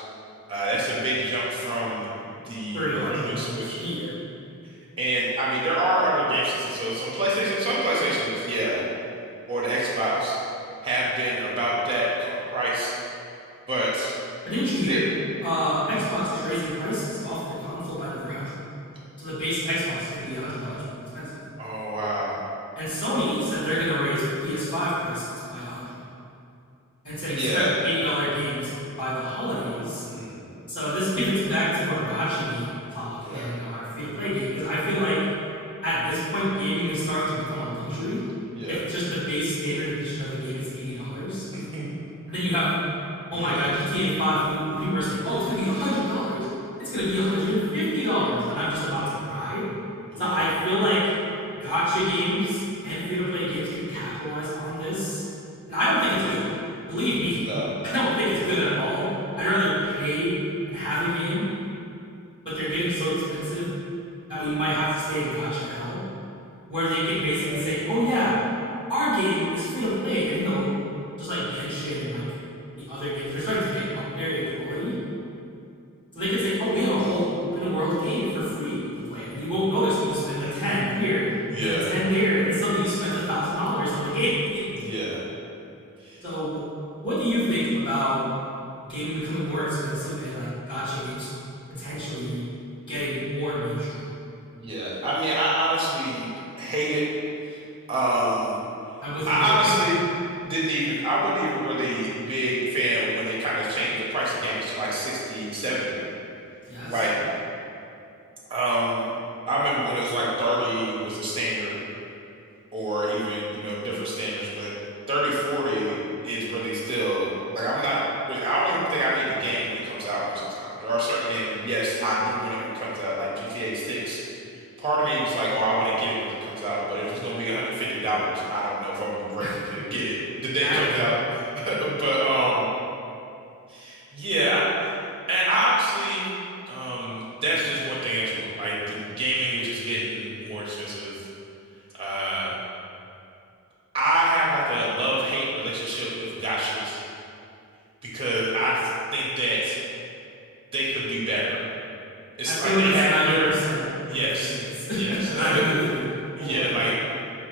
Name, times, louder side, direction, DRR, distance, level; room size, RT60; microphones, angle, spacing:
voice 1, 0.5-2.1 2.4-3.8 5.0-8.8 9.5-10.4 10.8-12.9 13.7-14.1 14.9-15.0 15.9-16.0 21.6-22.4 27.2-27.7 30.0-30.6 33.2-33.5 38.5-38.8 41.7-41.9 43.3-43.6 49.1-49.2 50.1-50.5 57.4-57.7 58.4-58.5 64.4-64.5 67.5-67.6 80.4-80.7 81.5-81.9 84.7-85.2 86.0-86.2 94.5-96.3 96.6-97.0 97.5-97.6 97.9-98.6 99.3-100.0 100.4-106.0 106.8-107.2 108.5-109.0 109.5-111.7 112.7-114.7 115.1-116.0 116.2-118.0 118.3-124.2 124.8-132.7 133.7-134.9 135.3-136.3 136.7-141.3 142.0-142.5 143.9-147.0 148.1-149.8 150.7-151.6 152.4-153.5 154.1-154.6 154.9-155.8 156.4-157.0, right 1 dB, 25° right, -6 dB, 0.6 m, -26 dB
voice 2, 2.7-4.2 14.4-15.0 15.4-18.6 19.2-21.4 22.7-26.0 27.0-28.7 29.0-30.0 30.7-35.2 35.8-38.2 38.7-41.5 42.3-42.7 43.3-46.4 46.8-49.6 50.2-51.1 51.6-55.2 55.7-56.5 56.9-57.4 57.8-59.1 59.4-60.3 60.7-61.5 62.4-63.7 64.3-66.0 66.7-68.4 68.9-70.7 71.2-72.3 72.8-74.9 76.1-81.3 81.5-84.8 86.2-86.6 87.0-88.2 88.9-91.3 91.7-92.4 92.9-94.0 99.0-99.7 106.7-106.9 129.4-129.6 130.6-131.1 152.4-153.8 154.1-156.1 156.4-156.8, equal, 20° left, -15 dB, 1.5 m, -27 dB
4.5 x 2.3 x 3.0 m, 2.5 s
head